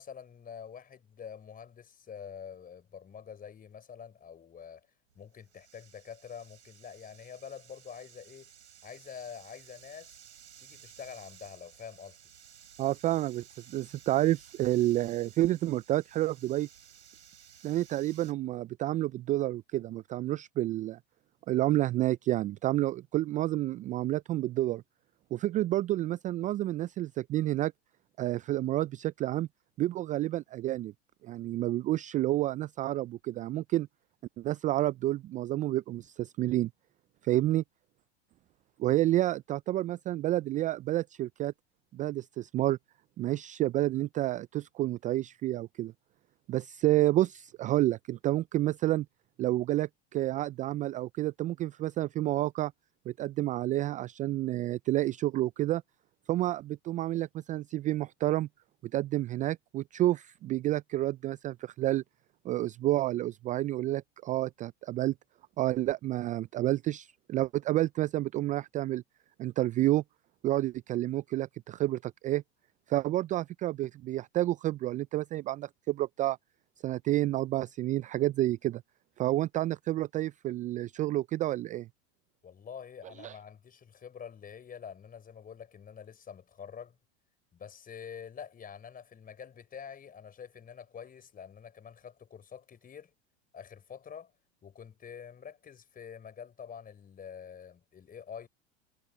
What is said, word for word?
مثلا واحد مهندس آه، برمجة زي مثلا، او آه، ممكن تحتاج دكاترة، ممكن لا يعني هي بلد برضو عايزة ايه، عايزة عايزة ناس تيجي تشتغل عندها، لو فاهم قصدي. اه فاهمك، بس بس انت عارف ال- فكرة المرتبات حلوة في دبي، لأن تقريبا هم بيتعاملوا بالدولار وكده، ما بيتعاملوش بالعملة هناك، يعني بيتعاملوا كل معظم معاملاتهم بالدولار. وفكرة برضو اللي مثلا معظم الناس اللي ساكنين هناك آه، في الإمارات بشكل عام بيبقوا غالبا أجانب، يعني ما بيبقوش اللي هو ناس عرب وكده، يعني ممكن الناس العرب دول معظمهم بيبقوا مستثمرين، فاهمني؟ وهي اللي هي تعتبر مثلا بلد اللي هي بلد شركات، بلد استثمار، مش بلد اللي انت تسكن وتعيش فيها وكده. بس بص هقول لك، انت ممكن مثلا لو جالك عقد عمل او كده، انت ممكن في مثلا في مواقع بتقدم عليها عشان تلاقي شغل وكده، فما بتقوم عامل لك مثلا سي في محترم وتقدم هناك، وتشوف بيجي لك الرد مثلا في خلال اسبوع ولا اسبوعين، يقول لك اه انت اتقبلت، اه لا ما متقبلتش. لو اتقبلت مثلا بتقوم رايح تعمل انترفيو، ويقعدوا يكلموك يقول لك انت خبرتك ايه. فبرضه على فكرة بي- بيحتاجوا خبرة، اللي انت مثلا يبقى عندك خبرة بتاع سنتين أربع سنين حاجات زي كده. فهو انت عندك خبرة طيب في الشغل وكده ولا ايه؟ والله انا ما عنديش الخبرة اللي هي، لان انا زي ما بقول لك ان انا لسه متخرج. بس آه، لا يعني انا في المجال بتاعي انا شايف ان انا كويس، لان انا كمان خدت كورسات كتير اخر فترة، وكنت مركز في مجال طبعا ال ال إيه آي.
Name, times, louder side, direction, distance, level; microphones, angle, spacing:
voice 1, 0.0-4.9 5.1-8.5 8.8-10.2 10.6-12.2 82.4-87.0 87.5-93.1 93.5-94.3 94.6-98.5, left 7 dB, 25° left, 4.5 m, -46 dB
sound 1, 5.1-18.3, right 8 dB, 85° right, 6.5 m, -56 dB
voice 2, 12.8-16.7 17.6-21.0 21.5-24.8 25.3-27.7 28.2-29.5 29.8-30.9 31.2-33.9 34.4-36.7 37.2-37.6 38.8-41.5 41.9-42.8 43.2-45.9 46.5-49.1 49.4-52.7 53.1-55.8 56.3-58.5 58.9-62.0 62.4-65.1 65.6-69.0 69.4-70.0 70.4-72.4 72.9-76.4 76.8-78.8 79.2-81.9 83.2-83.4, right 15 dB, 25° right, 0.3 m, -29 dB
hypercardioid pair, 95°, 33 cm